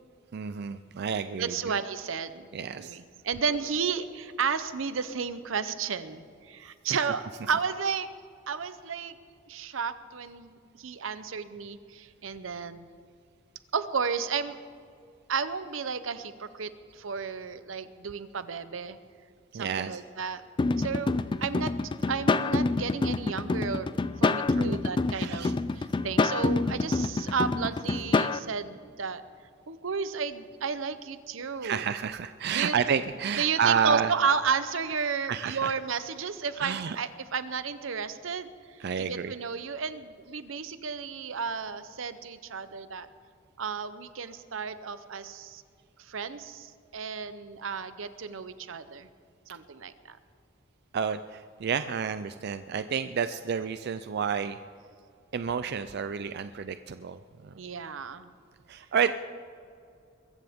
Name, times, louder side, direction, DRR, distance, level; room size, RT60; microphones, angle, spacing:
voice 1, 0.3-1.8 2.5-3.0 6.9-7.0 19.5-20.0 24.6-24.8 25.1-25.5 31.6-34.1 35.3-35.7 36.6-37.0 38.8-39.3 50.9-54.6 55.3-57.5 58.7-59.1, right 7 dB, 55° right, 11 dB, 0.4 m, -30 dB
voice 2, 1.4-2.5 2.7-8.1 8.5-9.1 9.5-12.9 13.7-14.6 15.3-19.0 19.5-20.4 20.8-21.7 22.1-23.9 24.2-29.2 29.7-31.9 32.5-33.0 33.2-43.1 43.6-45.6 46.0-49.1 49.5-50.2 57.6-58.3 59.1-59.2, right 6 dB, 80° right, 12 dB, 0.7 m, -33 dB
Indian Fill, 20.6-28.4, left 3 dB, 25° left, 0.3 m, -27 dB
22.5 x 14.5 x 3.6 m, 2.4 s
head